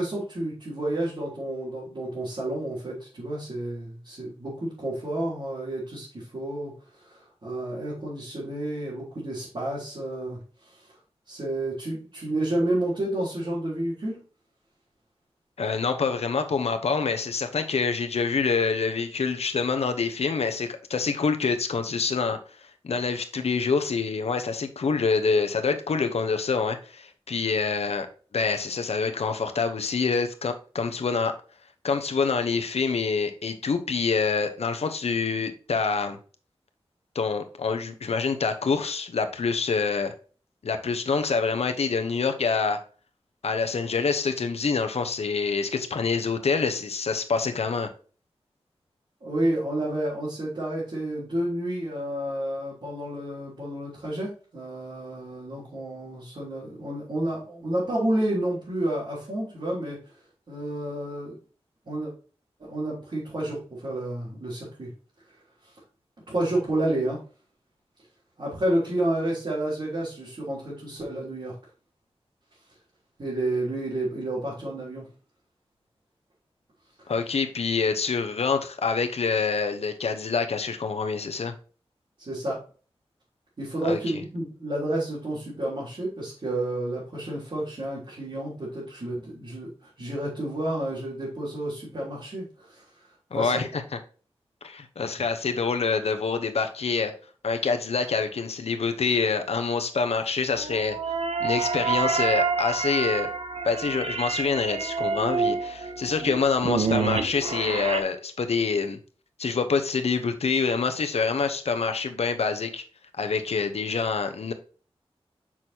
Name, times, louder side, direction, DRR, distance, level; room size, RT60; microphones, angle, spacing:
voice 1, 0.0-6.7 7.1-10.4 11.3-14.2 49.2-60.0 60.5-61.4 61.9-62.1 62.6-64.9 66.3-67.2 68.4-71.5 73.2-75.0 82.2-82.6 83.6-89.7 90.0-92.8 93.3-93.7, right 1 dB, 55° right, -9 dB, 3.8 m, -30 dB
voice 2, 15.6-22.4 22.8-28.1 28.3-31.3 31.8-36.2 37.1-40.1 40.6-42.8 43.4-47.9 77.1-81.5 83.8-84.2 93.3-94.0 94.6-97.1 97.4-101.0 101.4-103.3 103.6-109.0 109.4-112.8 113.2-114.5, left 5 dB, 80° left, 7 dB, 1.0 m, -26 dB
sound 1, 100.6-108.0, right 5 dB, 75° right, 0.8 m, -28 dB
7.4 x 6.4 x 2.9 m, 0.39 s
wide cardioid pair, 80°, 10 cm